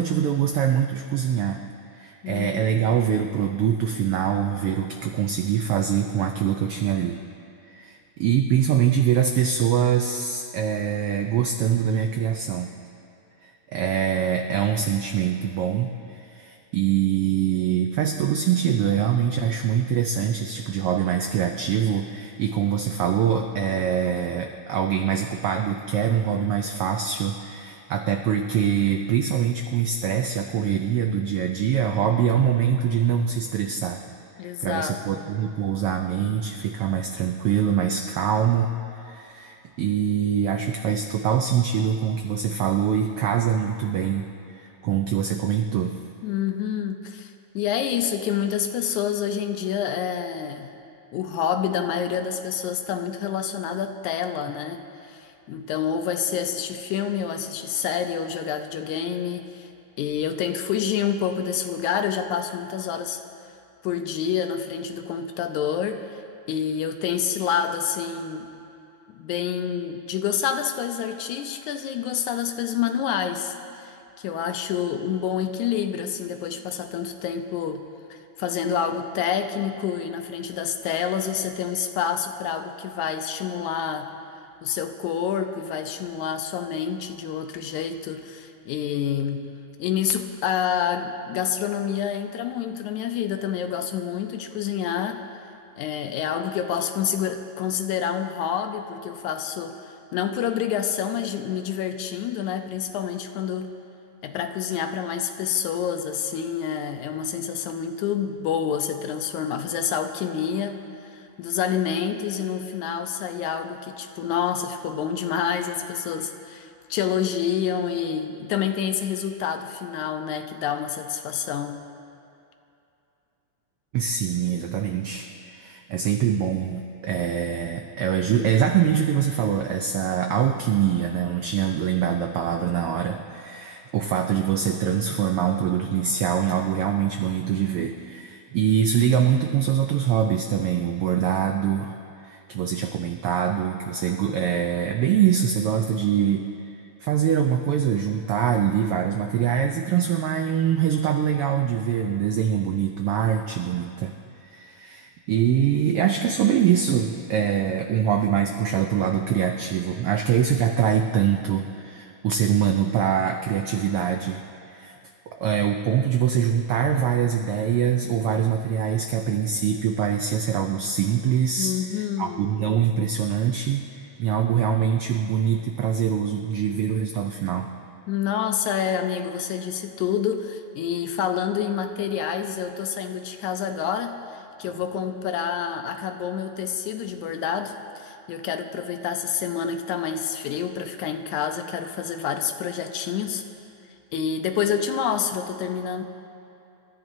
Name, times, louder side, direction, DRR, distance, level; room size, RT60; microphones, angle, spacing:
voice 1, 0.0-1.6 1.9-7.2 7.7-12.7 13.7-34.0 34.6-46.0 123.9-142.0 142.2-146.5 147.0-154.1 154.5-165.0 165.4-171.7 172.2-173.9 174.2-177.7, right 9 dB, 85° right, 4 dB, 1.2 m, -24 dB
voice 2, 2.2-3.0 34.4-35.3 46.2-50.7 51.1-54.8 55.1-59.7 60.0-63.2 63.8-66.0 66.5-68.5 69.1-73.9 74.2-77.9 78.1-84.1 84.6-89.5 89.8-95.2 95.8-99.8 100.1-103.7 104.2-110.8 111.1-121.8 171.6-172.5 178.1-184.2 184.6-193.4 194.1-196.0, left 8 dB, 85° left, 7 dB, 2.2 m, -28 dB
28.0 x 14.0 x 2.7 m, 2.7 s
omnidirectional pair, 3.3 m